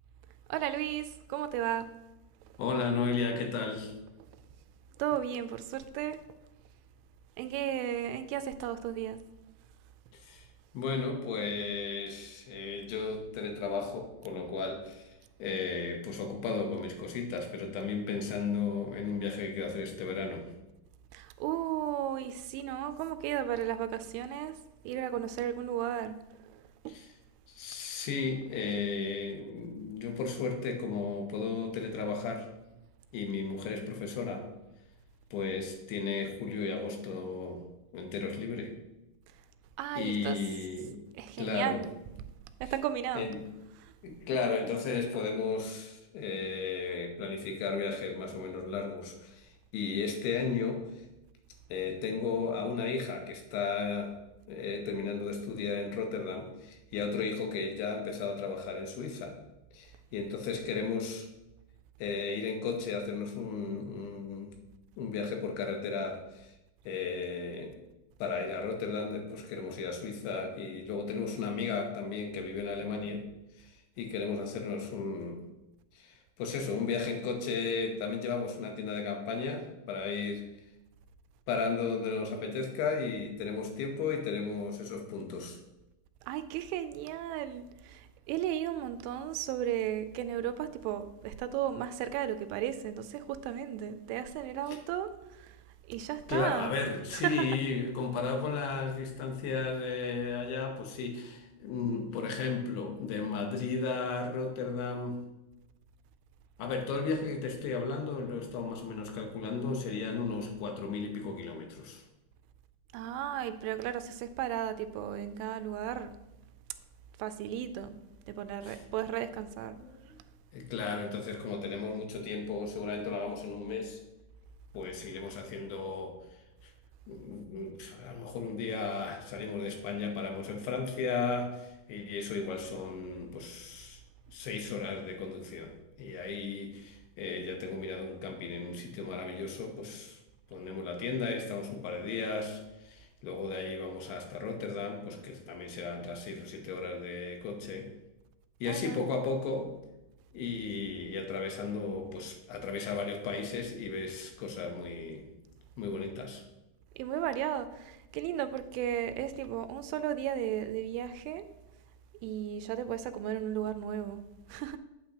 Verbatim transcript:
Hola Luis, ¿cómo te va? Hola Noelia, ¿qué tal? ¿Todo bien, por suerte? ¿En qué, en qué has estado estos días? Bueno, pues eh, yo teletrabajo, con lo cual eh, pues ocupado con mis cositas, pero también pensando en un viaje que quiero hacer este verano. Uy, sí, ¿no? ¿Cómo queda para las vacaciones? Ir a conocer algún lugar. Sí, eh, yo por suerte como puedo teletrabajar y mi mujer es profesora, pues tiene julio y agosto enteros libre. Ay, esto es, es Y genial. claro. Están combinados. En- claro, entonces podemos eh, planificar viajes más o menos largos. Y este año eh, tengo a una hija que está eh, terminando de estudiar en Rotterdam y a otro hijo que ya ha empezado a trabajar en Suiza. Y entonces queremos eh, ir en coche, hacernos un, un- un viaje por carretera eh, para ir a Rotterdam, después queremos ir a Suiza y luego tenemos una amiga también que vive en Alemania y queremos hacernos un, pues eso, un viaje en coche. También llevamos una tienda de campaña para ir parando donde nos apetezca y tenemos tiempo y tenemos esos puntos. Ay, qué genial. He leído un montón sobre que en Europa tipo, está todo más cerca de lo que parece. Entonces, justamente, te hacen el auto y ya Claro, a está. ver, sí, comparado con las distancias de allá, pues sí. Mm, Por ejemplo, de Madrid a Rotterdam, a ver, todo el viaje que te estoy hablando, lo he estado más o menos calculando, serían unos cuatro mil y pico kilómetros. Ay, pero claro, si haces parada tipo en cada lugar, facilito. Te poner, puedes redescansar. Eh, Claro, entonces como tenemos mucho tiempo, seguramente lo hagamos en un mes, pues iremos haciendo. Mm, A lo mejor un día salimos de España, paramos en Francia y eso igual son pues seis horas de conducción. Y ahí eh, ya tengo mirado un camping en un sitio maravilloso, pues ponemos la tienda y estamos un par de días. Luego de ahí vamos hasta Rotterdam, pues que también serán otras seis o siete horas de coche. Y así Ajá. poco a poco y, y atravesando, pues atraviesa varios países y ves cosas muy, muy bonitas. Y muy variado. Qué lindo porque es tipo un solo día de, de viaje y ya te puedes acomodar en un lugar nuevo.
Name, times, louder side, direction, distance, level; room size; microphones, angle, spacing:
voice 1, 0.5-1.9 5.0-6.2 7.4-9.2 21.1-24.6 24.8-26.2 26.5-26.9 28.5-28.7 39.8-40.4 41.1-42.0 42.6-43.3 43.8-43.9 86.2-95.6 95.9-96.8 97.1-97.6 112.9-116.1 117.2-118.0 118.3-119.8 148.7-149.1 157.0-161.4 162.2-164.2 164.5-164.8, right 11 dB, 85° right, 3.0 m, -34 dB
voice 2, 2.6-3.9 10.1-10.5 10.7-15.1 15.4-20.5 26.9-27.1 27.5-32.5 33.1-34.5 35.3-37.7 37.9-38.7 40.0-41.0 41.4-41.8 43.2-43.5 44.0-51.1 51.7-54.2 54.5-59.4 59.7-61.3 62.0-64.5 65.0-66.5 66.9-67.8 68.2-73.2 73.6-75.5 75.9-80.5 81.5-85.6 94.7-94.8 96.3-105.2 106.6-112.0 118.6-118.8 119.7-120.2 120.5-124.0 124.7-126.2 126.6-126.7 127.1-134.0 134.3-140.2 140.5-147.9 148.6-149.7 150.3-155.3 155.8-156.4, left 5 dB, 75° left, 3.2 m, -35 dB
8.7 x 8.6 x 2.9 m
omnidirectional pair, 5.5 m